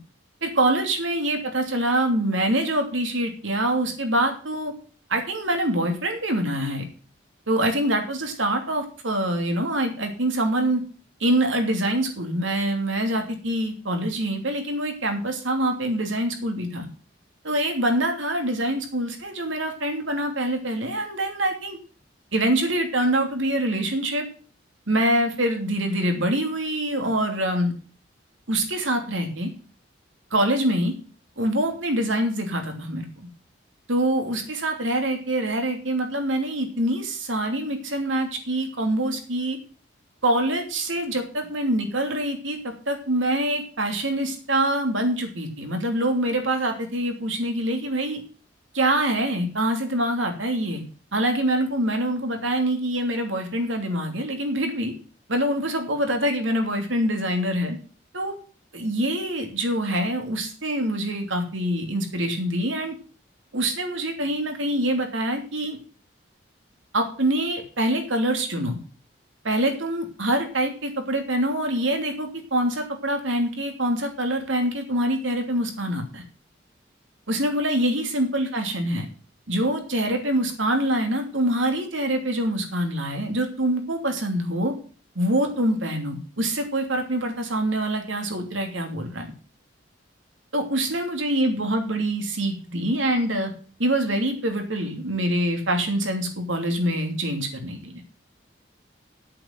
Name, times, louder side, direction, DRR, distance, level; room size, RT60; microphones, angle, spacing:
voice 1, 0.4-4.7 5.1-6.9 7.5-10.8 11.2-16.9 17.4-21.8 22.3-24.2 24.9-27.7 28.5-29.5 30.3-30.9 31.4-33.3 33.9-39.6 40.2-48.2 48.7-50.8 51.1-54.9 55.3-57.8 58.1-58.3 58.7-62.9 63.5-65.8 66.9-68.8 69.4-76.2 77.3-79.1 79.5-84.7 85.1-89.3 90.5-93.5 93.8-98.0, right 1 dB, 90° right, 5 dB, 2.9 m, -25 dB
8.5 x 8.5 x 7.7 m, 0.39 s
head